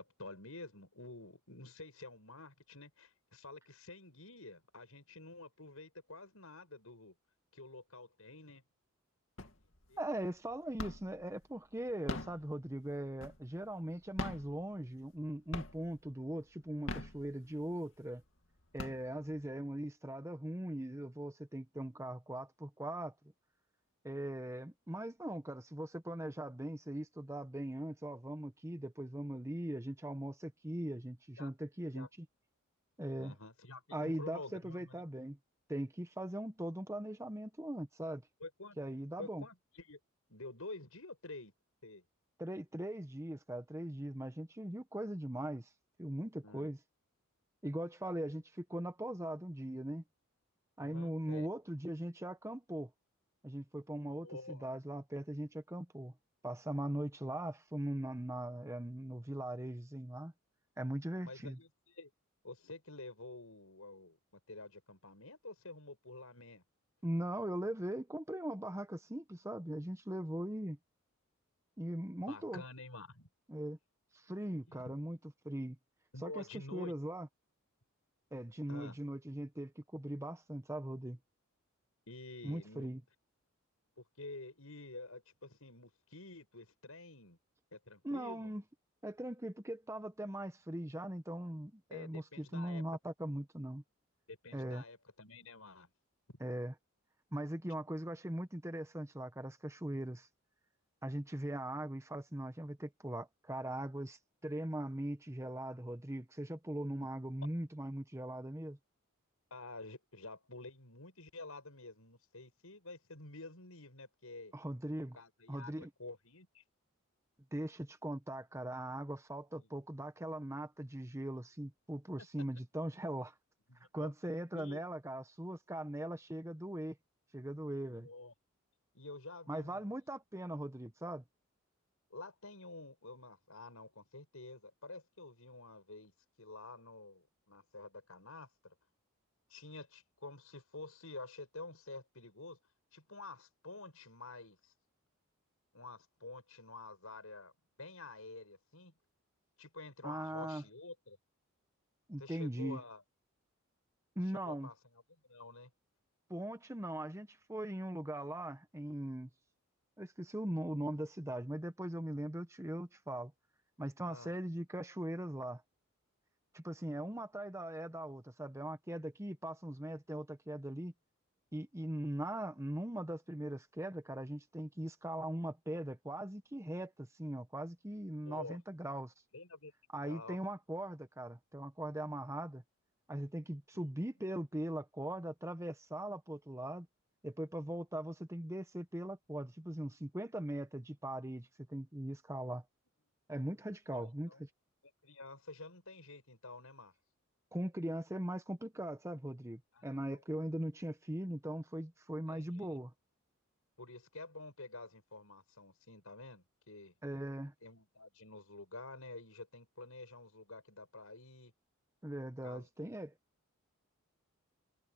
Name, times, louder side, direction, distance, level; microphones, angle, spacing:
voice 1, 0.0-7.1 7.5-8.6 9.5-10.0 31.4-31.5 31.9-32.1 33.1-35.0 38.4-38.8 39.2-40.0 40.3-41.5 41.8-42.0 46.4-46.7 50.8-51.5 54.1-54.6 61.2-62.1 62.4-64.2 64.5-66.6 72.3-73.3 74.7-75.0 76.1-76.9 78.7-79.0 82.1-82.9 84.0-87.4 87.7-88.6 91.9-92.8 94.3-95.9 96.3-96.4 109.5-114.5 115.1-116.6 119.5-119.7 123.7-124.1 124.5-124.8 127.9-128.3 128.9-129.9 132.1-136.1 136.4-138.7 139.5-142.6 142.9-144.7 145.7-147.5 147.8-148.9 149.6-151.2 152.2-153.0 154.4-155.7 164.0-164.3 178.2-178.6 179.3-179.7 180.0-180.4 183.7-183.9 193.9-194.4 195.0-196.9 199.7-200.2 202.3-202.8 203.8-206.9 207.6-211.5 212.4-212.7, left 2 dB, 75° left, 6.6 m, -49 dB
sound 1, 9.4-9.9 10.2-11.2 11.9-13.7 14.1-15.2 15.5-16.1 16.7-17.7 18.2-18.3 18.6-19.5, left 2 dB, 60° left, 2.5 m, -42 dB
voice 2, 10.0-18.2 18.7-23.1 24.0-32.1 33.0-33.3 33.9-35.4 35.7-38.2 38.8-39.4 42.4-45.7 46.0-46.8 47.6-50.0 50.8-52.9 53.4-56.1 56.4-60.3 60.8-61.6 67.0-70.8 71.8-72.6 73.5-73.8 74.1-75.2 75.4-75.8 76.2-76.5 76.7-77.3 78.3-81.2 82.4-83.0 88.0-88.6 89.0-93.8 94.5-94.8 96.4-96.7 97.3-100.3 101.0-108.8 114.5-115.2 115.5-115.9 117.5-123.3 123.9-127.0 127.3-128.1 129.5-131.2 150.0-150.6 152.1-152.8 154.2-154.7 156.3-159.3 160.0-163.3 163.8-165.6 166.5-170.9 171.5-179.1 179.9-182.6 183.1-186.9 187.2-192.6 193.3-194.5 197.5-202.9 207.0-207.5 212.0-213.1, right 1 dB, 15° right, 1.1 m, -40 dB
head